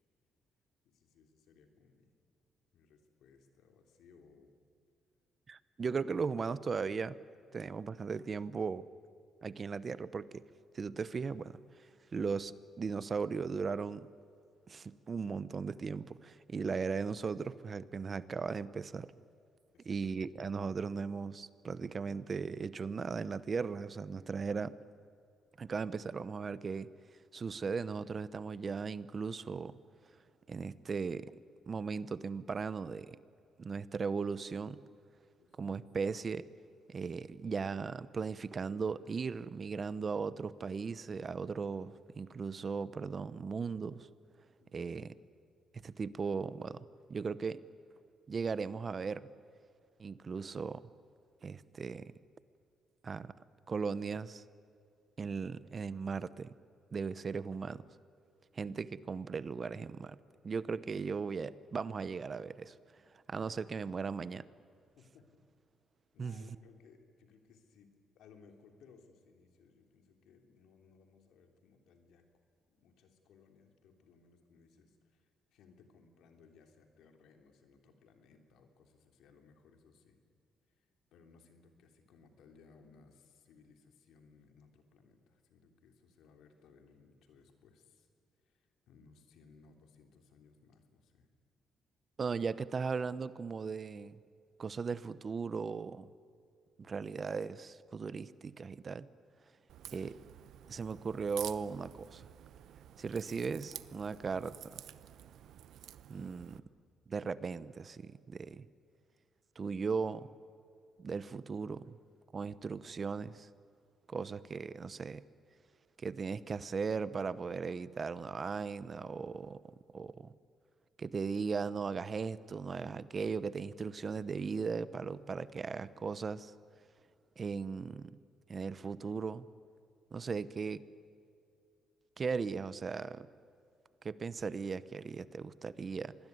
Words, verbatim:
Sí, sí, esa sería como mi, mi respuesta o así, o Yo creo que los humanos todavía tenemos bastante tiempo aquí en la Tierra, porque si tú te fijas, bueno, los dinosaurios duraron un montón de tiempo y la era de nosotros pues apenas acaba de empezar. exacto. Y a nosotros no hemos prácticamente hecho nada en la Tierra, o sea, nuestra era acaba de empezar, vamos a ver qué sucede. Nosotros estamos ya incluso en este momento temprano de nuestra evolución como especie, eh, ya planificando ir migrando a otros países, a otros, incluso, perdón, mundos. Eh, este tipo, bueno, yo creo que llegaremos a ver incluso este, a colonias en, en Marte de seres humanos, gente que compre lugares en Marte. Yo creo que yo voy a- vamos a llegar a ver eso, a no ser que me muera mañana. No, yo creo que, yo creo que sí, a lo mejor, pero sus inicios, yo pienso que no, no vamos a ver como tal ya co- muchas colonias, pero por lo menos como dices, gente comprando ya sea terrenos en otro planeta o cosas así, a lo mejor eso sí, pero no siento que así como tal ya una civilización en otro planeta, siento que eso se va a ver tal vez mucho después, unos cien o doscientos años más, no sé. Bueno, ya que estás hablando como de cosas del futuro, realidades futurísticas y tal, eh, se me ocurrió una cosa. Si recibes una carta mm, de repente, así, de tu yo del futuro, con instrucciones, cosas que, no sé, que tienes que hacer para poder evitar una vaina o, o que te diga no hagas esto, no hagas aquello, que te dé instrucciones de vida para, lo- para que hagas cosas en, en el futuro. No sé, ¿qué, qué harías? O sea, ¿qué pensarías que harías? ¿Te gustaría?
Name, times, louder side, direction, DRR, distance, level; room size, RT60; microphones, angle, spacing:
voice 1, 0.8-2.1 2.7-4.5 19.7-20.2 35.4-35.8 44.6-45.0 65.0-65.2 66.1-72.3 72.7-80.2 80.8-80.9 81.1-88.1 88.4-91.3 96.8-97.1 103.0-103.4 106.2-106.6 114.2-114.3, left 5 dB, 80° left, 4 dB, 3.3 m, -63 dB
voice 2, 5.5-7.2 7.5-8.9 9.4-10.4 10.7-11.6 12.1-14.1 14.7-19.1 19.8-24.7 25.6-26.9 27.3-29.8 30.5-31.4 31.7-33.2 33.6-34.8 35.6-36.5 36.9-44.1 44.7-45.1 45.8-46.8 47.1-47.6 48.3-49.3 50.0-50.8 51.4-52.1 53.0-53.3 53.7-54.4 55.2-56.5 56.9-57.8 58.5-60.2 60.4-62.7 63.3-64.4 66.2-66.4 92.2-94.2 94.6-96.1 96.8-99.1 99.9-100.1 100.7-102.3 103.0-104.8 106.1-106.6 107.1-108.7 109.6-110.3 111.0-112.0 112.3-113.5 114.1-115.2 116.0-120.3 121.0-126.5 127.4-128.2 128.5-129.5 130.1-130.8 132.2-133.3 134.0-136.2, right 5 dB, 40° right, 16 dB, 0.9 m, -37 dB
Crack, 99.7-106.6, right 11 dB, 75° right, 0.8 m, -50 dB
25.5 x 20.0 x 9.5 m, 2.4 s
cardioid pair, 90°, 0 cm